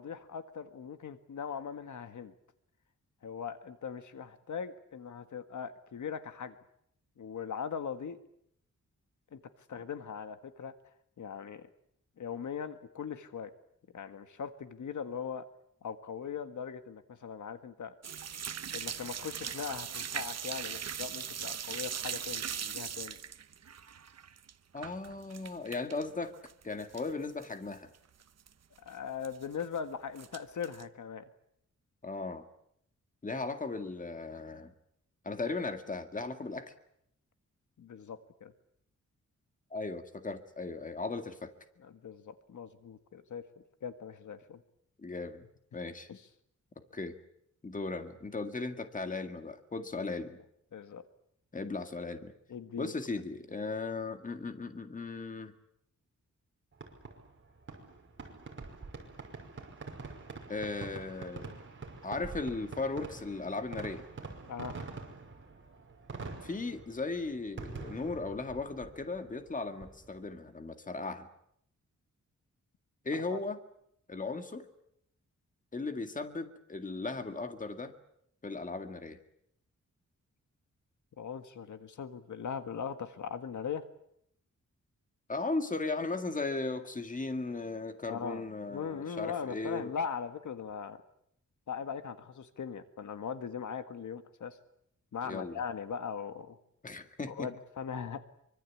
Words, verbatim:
توضيح اكتر وممكن نوعا ما منها هنت. هو انت مش محتاج انها تبقى كبيرة كحجم، والعضلة دي انت بتستخدمها على فكرة يعني يوميا وكل شوية، يعني مش شرط كبيرة اللي هو او قوية لدرجة انك مثلا عارف انت انك لما تخش خناقة هتنفعك يعني، بس لا ممكن تبقى قوية في حاجة تاني تديها تاني. اه يعني انت قصدك يعني قوية بالنسبة لحجمها. آه بالنسبة لح- لتأثيرها كمان. اه ليها علاقة بال انا تقريبا عرفتها، ليها علاقة بالاكل. بالظبط كده. ايوه افتكرت، ايوه ايوه عضلة الفك. بالظبط مظبوط كده زي الفل كده، انت ماشي زي الفل. جامد ماشي. اوكي دور انا. انت قلت لي انت بتاع العلم بقى، خد سؤال علمي. بالظبط. ابلع سؤال علمي. بص يا اديني. سيدي آه... م- م- م- م- م. آه... عارف الفاير ووركس، الالعاب الناريه، اه في زي نور او لهب اخضر كده بيطلع لما تستخدمها، لما تفرقعها. ايه اه هو العنصر اللي بيسبب اللهب الاخضر ده في الالعاب الناريه؟ العنصر اللي بيسبب اللهب الأخضر في الألعاب النارية. عنصر يعني مثلا زي اكسجين، آه، كربون، اه آه، مم، مش مم، لا عارف أنا فاهم، لا ايه. على فكرة ده أنا، لا عيب عليك، أنا تخصص كيمياء، فأنا المواد دي معايا كل يوم أساسا، معمل يلا. يعني بقى و... وود فأنا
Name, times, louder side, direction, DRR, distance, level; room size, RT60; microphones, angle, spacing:
voice 1, 0.0-2.3 3.2-6.5 7.2-8.2 9.3-9.4 9.7-10.7 11.2-11.7 12.2-13.5 13.9-15.5 15.8-17.9 18.7-23.2 28.8-31.2 37.8-38.5 41.8-43.4 43.8-44.6 46.1-46.2 50.7-51.0 52.5-52.9 64.5-64.8 73.1-73.4 81.2-83.8 88.1-88.4 88.7-91.0 91.7-94.6 95.1-96.6 97.3-98.2, left 7 dB, 75° left, 9 dB, 1.7 m, -40 dB
sound 1, 18.0-26.0 26.3-27.1 27.4-27.5 27.9-28.0 28.2-28.5 29.2-29.8 30.2-30.8, right 8 dB, 60° right, 1.0 m, -39 dB
voice 2, 24.7-26.3 26.6-27.9 32.0-32.4 33.2-34.7 35.2-36.7 39.7-41.5 45.0-45.4 45.7-46.1 46.9-47.1 47.6-50.4 51.5-52.3 52.8-55.5 60.5-61.5 62.0-64.0 66.4-71.3 73.0-73.6 74.1-74.7 75.7-77.9 78.4-79.2 85.3-89.9 95.2-95.6 96.8-97.5, left 3 dB, 25° left, 7 dB, 2.0 m, -37 dB
Fireworks, 56.7-70.3, right 4 dB, 40° right, 5.4 m, -46 dB
25.0 x 24.0 x 8.6 m, 0.74 s
wide cardioid pair, 170°, 30 cm